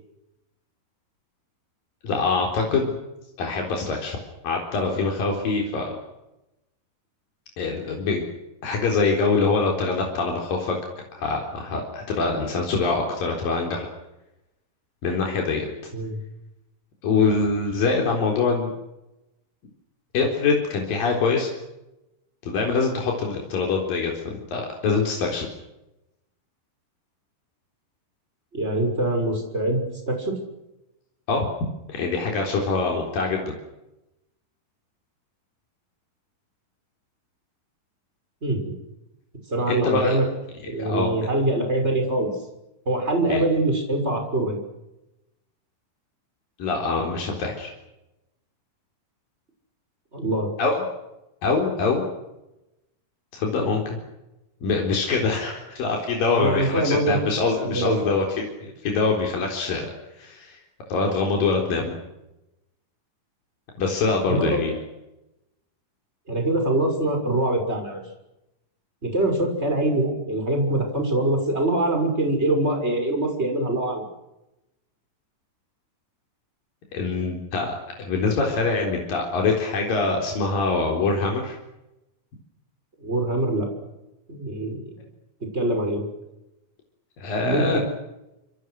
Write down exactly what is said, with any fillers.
لا اعتقد احب استكشف حتى لو في مخاوفي. ف ب- حاجه زي جو اللي هو لو تغلبت على مخاوفك ه- ه- هتبقى انسان شجاع اكتر، هتبقى انجح من الناحيه ديت. والزائد عن موضوع ال- افرض كان في حاجه كويسه، انت دايما لازم تحط الافتراضات ديت، فانت لازم تستكشف. يعني انت مستعد تستكشف؟ اه، يعني دي حاجه اشوفها ممتعه جدا. مم. بصراحة انت انا بقى مكانك اه يعني هلجأ لحاجة تانية خالص. هو حل ايه؟ ابدي مش هينفع اختاره هنا. لا آه، مش هنتحر. والله. او او او تصدق ممكن م مش كده. لا، في دواء ما انا انا بيخلكش فاهم تنام، قصدك، مش قصدي مش قصدي بس دوت، في في دواء ما بيخلكش ولا تغمض ولا تنام. بس لا كده برضه خلاص. يعني. احنا كده خلصنا الرعب بتاعنا يا باشا. نتكلم في شويه خيال علمي، يعني حاجات ممكن ما تفهمش برضه، بس الله اعلم ممكن ايلون ما... يعني ايلون ماسك يعملها، الله اعلم. انت بالنسبة للخيال العلمي، انت قريت حاجة اسمها وور هامر؟ وور هامر؟ لا. مم. تتكلم عن ايه؟ آه، ممكن.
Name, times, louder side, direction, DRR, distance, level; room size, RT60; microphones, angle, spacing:
voice 1, 2.0-3.0 3.4-4.2 4.4-6.0 7.6-8.2 8.6-10.8 11.1-13.9 15.0-15.7 17.0-18.7 20.1-21.5 22.4-24.1 24.5-25.5 31.3-31.4 31.9-33.5 39.7-40.2 40.8-41.1 43.3-43.4 46.6-47.7 50.6-50.8 51.4-52.0 53.3-54.0 54.6-59.9 60.2-60.6 60.9-62.0 63.8-64.7 76.9-81.6 87.2-87.8, left 4 dB, 90° left, 1 dB, 5.6 m, -24 dB
voice 2, 28.5-30.4 38.4-38.7 39.5-40.2 40.6-42.3 42.9-44.6 50.1-50.5 56.3-57.2 57.6-58.1 64.2-64.6 66.3-68.0 69.0-74.0 83.0-83.7 84.3-84.9 85.5-86.1 87.4-87.8, right 1 dB, 15° right, 3 dB, 6.5 m, -24 dB
27.5 x 27.0 x 6.5 m, 0.93 s
omnidirectional pair, 3.9 m